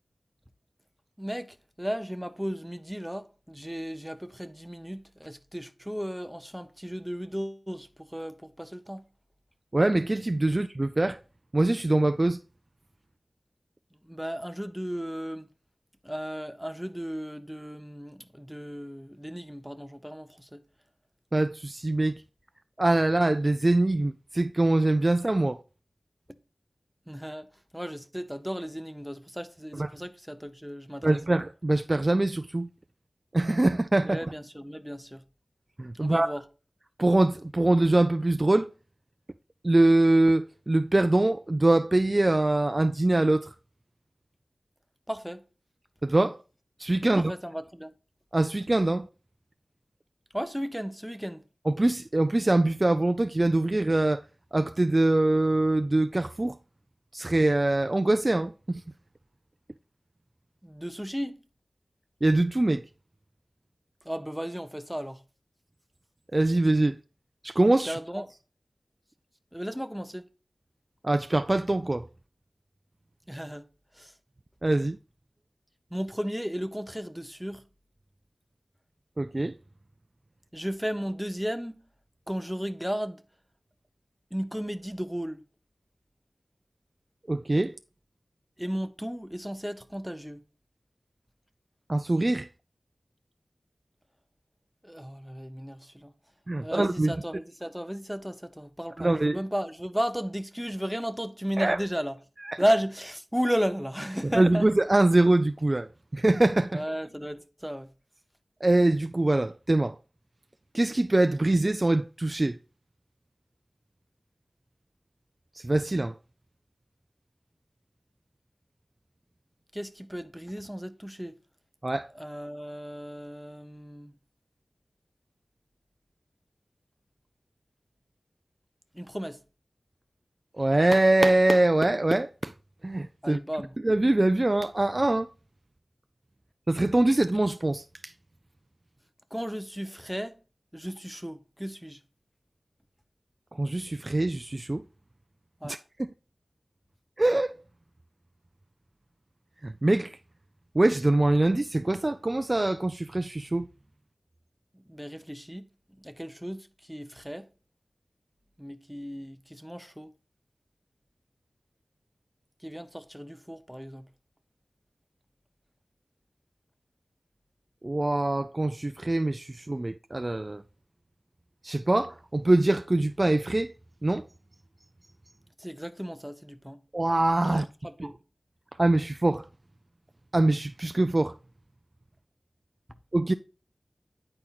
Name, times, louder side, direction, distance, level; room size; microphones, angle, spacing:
voice 1, 1.2-9.1 14.0-15.5 16.0-20.6 27.1-31.2 34.0-35.2 35.9-36.4 45.1-45.4 47.0-47.9 50.3-51.4 60.6-61.4 64.0-65.2 67.9-68.3 69.5-70.3 73.3-73.7 73.9-74.1 75.9-77.6 80.5-81.8 82.3-83.2 84.3-85.4 88.6-90.4 94.8-96.1 96.6-102.2 102.6-104.7 106.7-107.9 119.7-121.4 122.1-124.2 128.9-129.4 133.2-133.7 139.3-140.4 140.7-142.0 145.6-145.8 154.7-155.7 156.0-157.5 158.6-160.1 162.6-164.0 175.6-176.8 177.5-178.2 182.9-183.0, equal, 5° right, 0.8 m, -34 dB
voice 2, 9.7-11.2 11.5-12.4 21.3-22.2 22.8-25.6 29.7-29.9 31.0-32.7 33.3-34.2 35.8-36.3 37.0-38.7 39.6-43.5 46.0-46.4 46.8-47.3 48.3-49.1 51.7-54.2 54.5-56.6 57.1-58.8 62.2-62.9 66.3-67.0 67.4-68.0 71.0-72.1 74.6-75.0 79.2-79.6 87.3-87.7 91.9-92.5 96.5-97.1 99.0-99.4 101.6-101.8 102.4-102.6 104.3-106.8 108.6-110.0 110.7-112.6 115.6-116.1 121.8-122.1 130.6-132.5 132.8-133.4 133.8-135.3 136.7-138.1 143.5-144.8 145.6-146.1 147.2-147.6 149.6-150.2 150.7-153.7 167.8-170.6 171.6-173.7 174.0-174.3 176.9-177.6 178.0-178.1 178.8-179.5 180.3-181.4 183.1-183.3, right 2 dB, 35° right, 0.3 m, -24 dB
9.6 x 4.4 x 4.0 m
wide cardioid pair, 65°, 0 cm